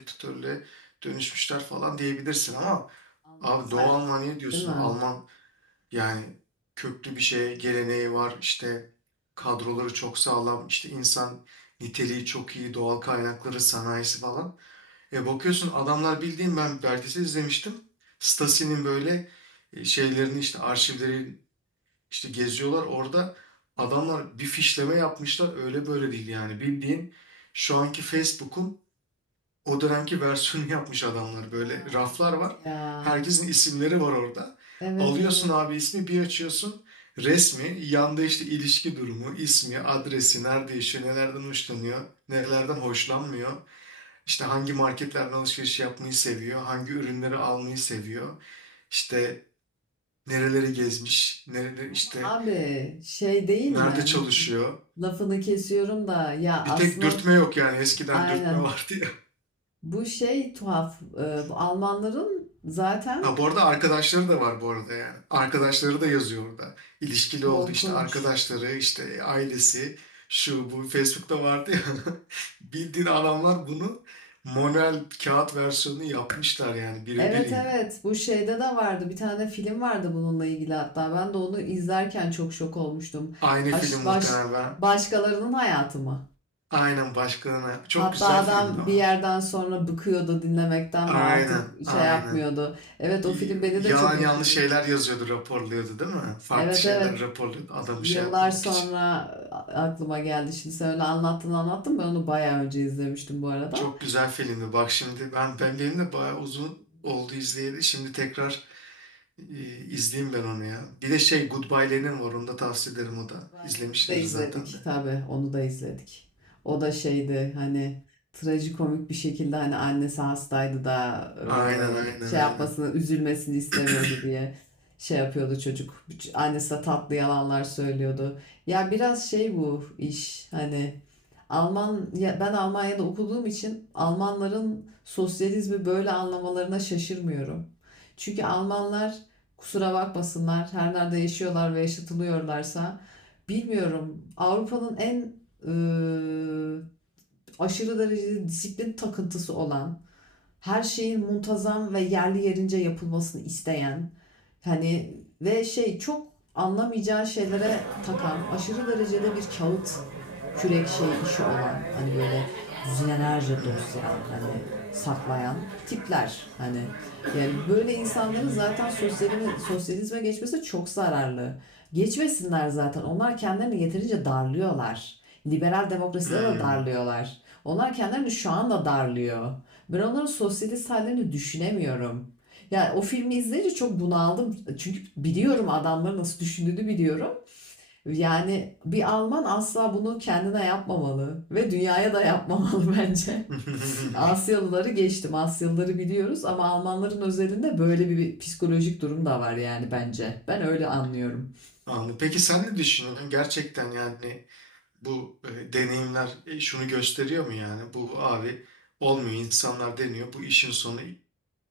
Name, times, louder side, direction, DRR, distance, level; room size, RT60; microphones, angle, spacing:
voice 1, 0.0-3.0 3.4-5.2 5.9-6.3 6.8-8.8 9.4-14.9 15.1-17.8 18.2-19.4 19.7-21.3 22.1-23.3 23.8-28.7 29.7-49.3 50.3-52.3 53.7-54.7 56.6-59.1 63.2-77.6 83.4-84.8 86.7-89.0 91.1-92.4 93.2-98.8 103.7-106.7 107.0-114.8 121.4-122.7 123.7-124.2 163.6-163.9 176.2-176.8 193.5-194.2 201.9-204.7 205.0-208.5 209.0-211.1, right 2 dB, 60° right, 2 dB, 1.4 m, -27 dB
voice 2, 4.5-4.9 31.6-31.9 32.6-33.2 34.8-35.4 52.2-54.2 55.0-57.2 58.1-58.6 59.8-63.3 67.5-68.2 77.2-83.4 83.7-84.3 84.8-86.2 88.0-91.4 91.9-94.6 96.5-97.1 98.0-103.9 113.5-116.2 116.6-117.9 118.3-124.5 125.0-130.9 131.5-134.8 135.1-137.6 137.9-139.2 139.6-143.2 143.5-145.3 145.6-146.8 147.6-149.9 150.6-154.1 154.6-156.2 156.5-160.0 160.5-164.6 164.9-182.2 182.5-187.7 188.0-193.4 193.8-201.4, equal, 20° left, -2 dB, 1.4 m, -27 dB
sound 1, 157.4-169.8, right 3 dB, 85° right, 1.1 m, -33 dB
6.2 x 2.9 x 5.4 m, 0.32 s
head